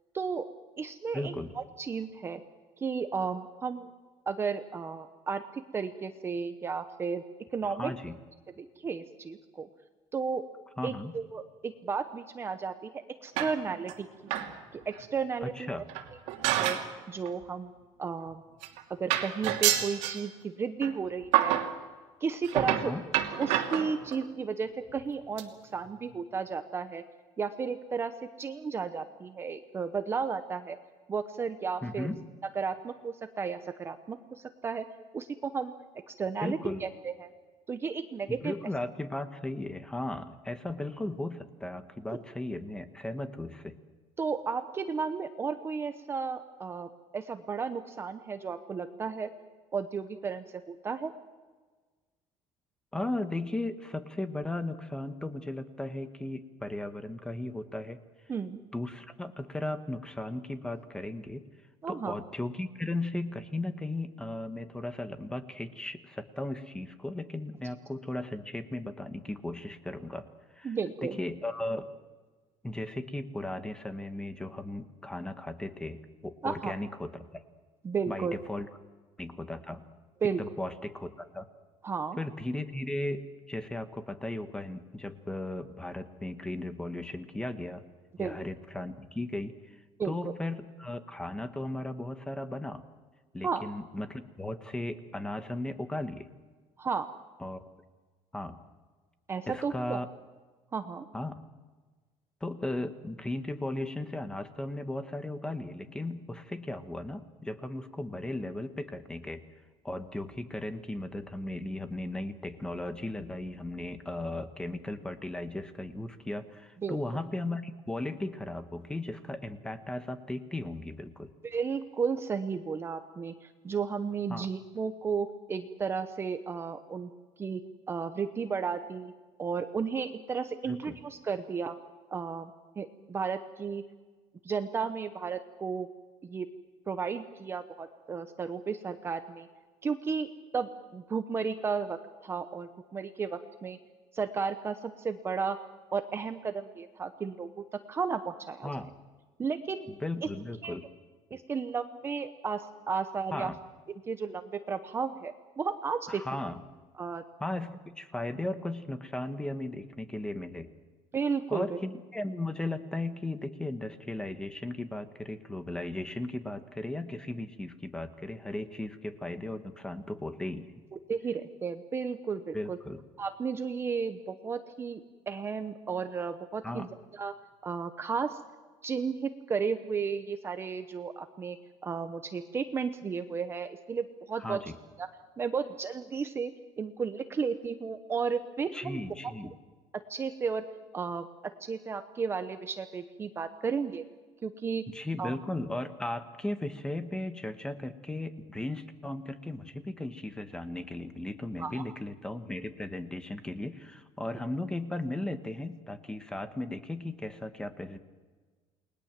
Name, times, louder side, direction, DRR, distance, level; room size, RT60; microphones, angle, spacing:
voice 1, 0.1-0.5 0.8-2.4 2.8-3.9 4.3-7.2 7.5-7.9 8.6-9.7 10.1-10.4 10.8-12.9 13.2-14.1 14.7-15.7 16.6-16.8 17.1-17.7 18.0-18.4 19.0-21.5 22.2-22.9 23.4-27.0 27.4-28.1 28.4-30.8 31.1-32.1 32.5-34.8 35.1-35.7 36.1-37.3 37.7-38.5 44.2-49.3 49.7-51.1 58.3-58.6 61.8-62.2 70.6-71.2 76.4-76.7 77.8-78.4 80.2-80.4 81.8-82.2 88.2-88.4 90.0-90.3 93.4-93.6 96.8-97.1 99.3-100.0 100.7-101.0 116.8-117.0 121.4-127.1 127.4-127.6 127.9-129.1 129.4-131.7 132.1-132.5 132.8-133.8 134.4-135.9 136.2-136.5 136.9-139.5 139.8-140.3 140.5-143.8 144.1-145.6 145.9-147.5 147.9-148.7 149.4-149.9 150.6-150.8 151.3-153.5 154.1-154.4 154.7-156.2 157.0-157.2 161.1-161.8 171.1-172.8 173.2-176.9 177.1-177.3 177.6-178.4 178.8-181.6 181.8-184.6 185.0-185.1 185.4-186.5 186.8-189.0 190.1-190.6 190.9-191.3 191.6-194.0 194.4-194.8 195.2-195.4 201.6-201.8, right 5 dB, 20° right, 9 dB, 0.9 m, -33 dB
voice 2, 1.1-1.5 7.7-8.2 10.8-11.2 15.4-15.9 22.7-23.0 31.8-32.2 36.4-36.8 38.3-43.8 52.9-58.0 58.7-61.4 61.9-70.3 70.6-71.9 72.6-77.3 78.1-78.7 79.2-79.9 80.4-81.5 82.2-83.2 83.5-87.8 88.2-89.5 90.0-92.8 93.3-96.3 97.4-97.6 98.3-98.6 99.5-100.1 101.1-101.4 102.4-109.4 109.8-121.3 124.3-124.5 130.7-131.0 148.6-148.9 149.9-150.9 153.3-153.6 156.1-156.6 157.4-160.7 161.5-170.7 172.5-173.0 176.6-176.9 184.4-184.8 188.7-189.5 194.9-208.0, left 1 dB, 5° left, 9 dB, 1.2 m, -36 dB
sound 1, 13.4-13.9 14.3-14.5 14.9-15.0 15.9-16.9 17.2-17.4 18.3-18.4 18.6-18.8 19.1-20.2 20.8-20.9 21.3-21.7 22.4-24.2 24.9-25.1 25.4-25.5 25.8-25.9 26.1-26.2, right 12 dB, 90° right, 2.8 m, -28 dB
29.0 x 20.5 x 7.5 m, 1.4 s
cardioid pair, 180°, 12 cm